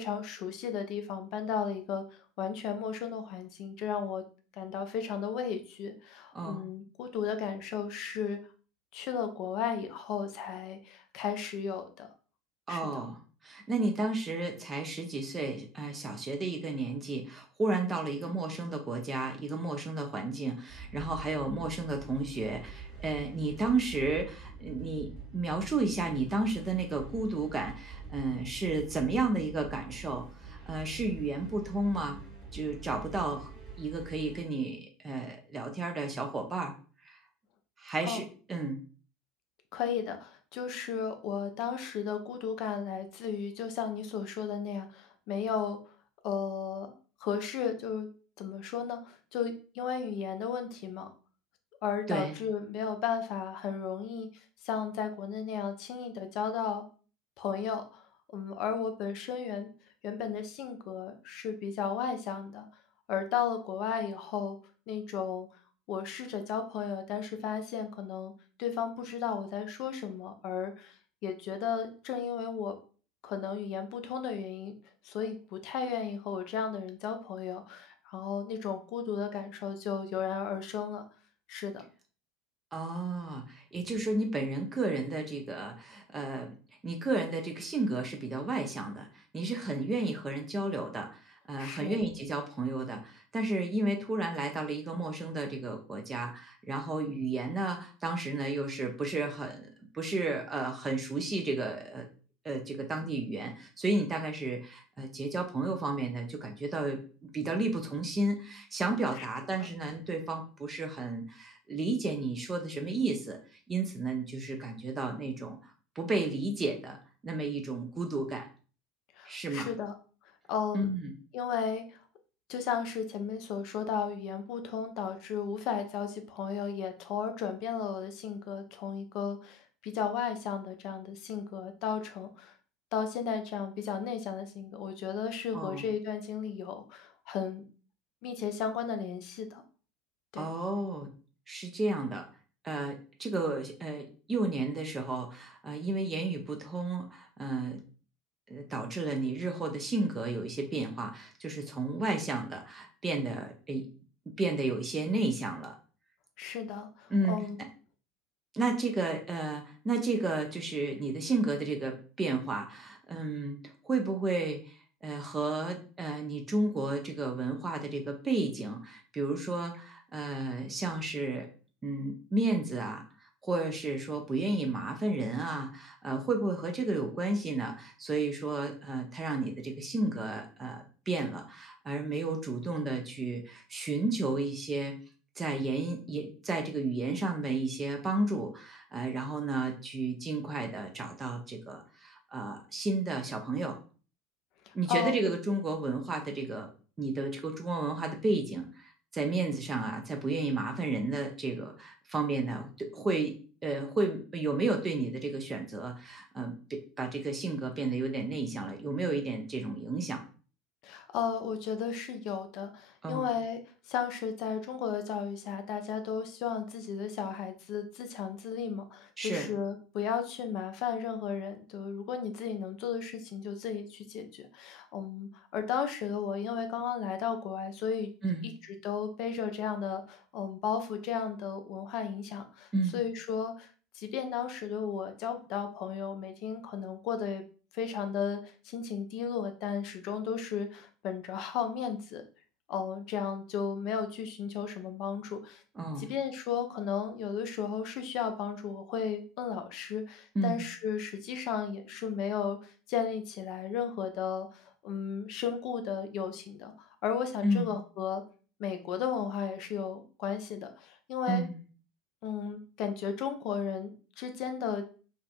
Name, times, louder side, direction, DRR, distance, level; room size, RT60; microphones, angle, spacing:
voice 1, 0.0-2.0 2.4-4.2 4.5-8.4 8.9-12.1 12.7-12.9 38.0-38.2 39.7-45.9 46.2-46.9 47.2-48.1 48.4-51.1 51.8-54.3 54.6-56.8 57.4-58.1 58.3-59.7 60.0-62.7 63.1-64.6 64.9-65.5 65.9-68.3 68.6-70.9 71.2-72.7 73.2-74.7 75.0-81.0 81.5-81.8 91.6-92.0 109.1-109.3 119.2-119.9 120.5-120.9 121.3-121.9 122.5-132.5 132.9-137.6 138.2-139.6 140.3-140.5 156.4-157.6 194.7-195.1 210.8-213.6 213.9-228.1 228.6-237.4 237.7-242.2 242.7-245.6 246.0-256.7 257.0-258.2 258.6-261.4 262.2-264.8, left 7 dB, 55° left, 7 dB, 0.4 m, -34 dB
voice 2, 12.7-13.2 13.4-32.2 32.5-33.5 33.8-36.7 37.1-37.2 37.8-38.2 38.5-38.8 52.1-52.4 82.7-86.5 86.8-99.7 99.9-102.1 102.4-113.4 113.7-117.0 117.2-118.5 119.2-119.7 120.7-121.1 135.5-135.8 140.4-141.1 141.5-142.2 142.6-147.8 148.5-153.9 154.3-155.7 157.1-157.7 158.5-163.6 163.8-164.7 165.0-171.5 171.8-173.0 173.4-185.0 185.4-193.7 194.7-196.7 197.0-203.3 203.6-210.2 213.0-213.3 219.2-219.5 228.2-228.5 232.7-233.0 245.8-246.1 250.4-250.6 257.4-257.7 261.3-261.5, right 3 dB, 25° right, 3 dB, 0.5 m, -33 dB
sound 1, 20.7-34.4, right 5 dB, 50° right, 1.1 m, -46 dB
2.7 x 2.3 x 2.2 m, 0.37 s
figure-of-eight pair, 70°, 0 cm